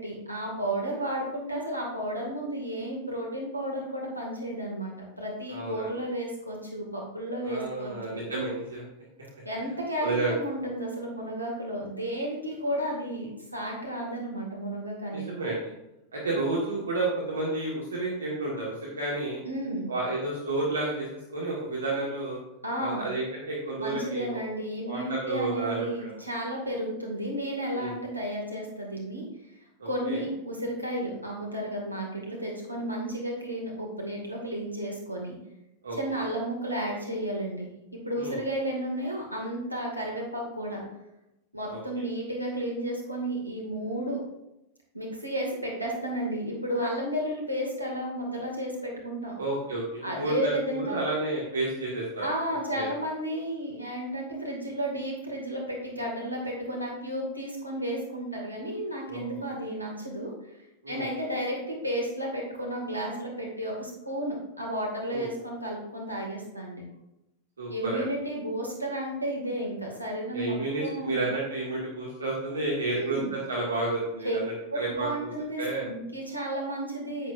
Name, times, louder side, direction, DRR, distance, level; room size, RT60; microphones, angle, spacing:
voice 1, 0.0-8.2 9.4-15.3 19.5-19.9 22.6-23.1 23.8-29.3 29.8-35.4 35.9-37.7 37.9-40.8 41.5-44.2 44.9-49.4 50.0-51.0 52.2-60.3 60.9-66.8 67.7-71.2 72.9-73.3 74.2-74.4 74.7-77.3, right 1 dB, 90° right, -2 dB, 2.1 m, -32 dB
voice 2, 5.5-5.9 7.4-8.8 10.0-10.3 15.1-15.7 16.1-19.4 19.9-22.4 22.8-24.4 24.8-26.2 27.7-28.0 29.8-30.2 35.8-36.2 38.1-38.4 41.7-41.8 49.4-52.3 52.7-52.9 59.1-59.5 60.8-61.1 65.1-65.3 67.6-68.0 70.3-75.3 75.6-75.9, right 2 dB, 75° right, -5 dB, 2.2 m, -31 dB
10.0 x 9.3 x 2.6 m, 0.88 s
figure-of-eight pair, 90°, 0 cm